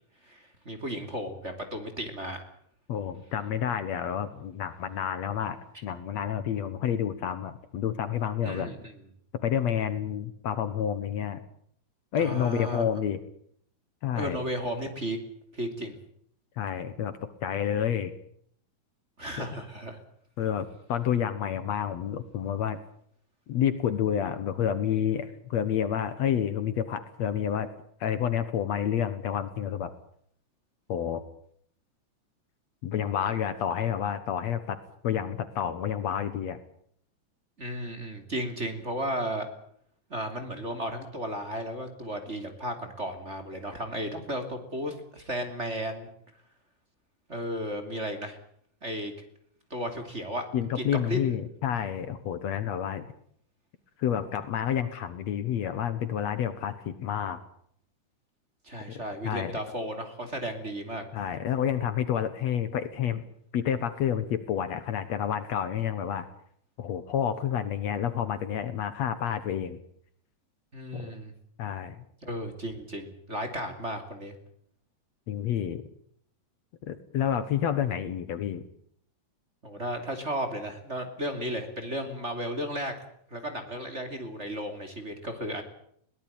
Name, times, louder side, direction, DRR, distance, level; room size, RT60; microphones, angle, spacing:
voice 1, 0.2-2.4 8.4-8.9 12.2-13.0 14.1-15.2 15.5-16.0 19.2-20.0 37.6-39.5 40.1-46.1 47.3-48.4 48.8-49.1 49.7-50.5 50.7-51.3 58.6-61.0 70.7-71.3 72.2-74.3 79.6-82.9 83.3-85.6, equal, 20° right, 6 dB, 2.9 m, -34 dB
voice 2, 2.9-8.7 9.4-11.4 12.1-13.2 14.0-14.4 16.6-18.1 19.4-19.5 20.4-22.8 23.5-27.7 28.0-29.9 30.9-31.2 32.8-34.8 35.0-36.6 50.5-53.1 54.0-57.4 58.9-59.5 61.1-63.2 63.5-66.3 66.8-69.8 70.9-71.1 71.6-72.0 75.3-75.8 76.9-78.6, left 9 dB, 65° left, 12 dB, 2.3 m, -29 dB
22.5 x 18.0 x 8.9 m, 0.67 s
omnidirectional pair, 3.6 m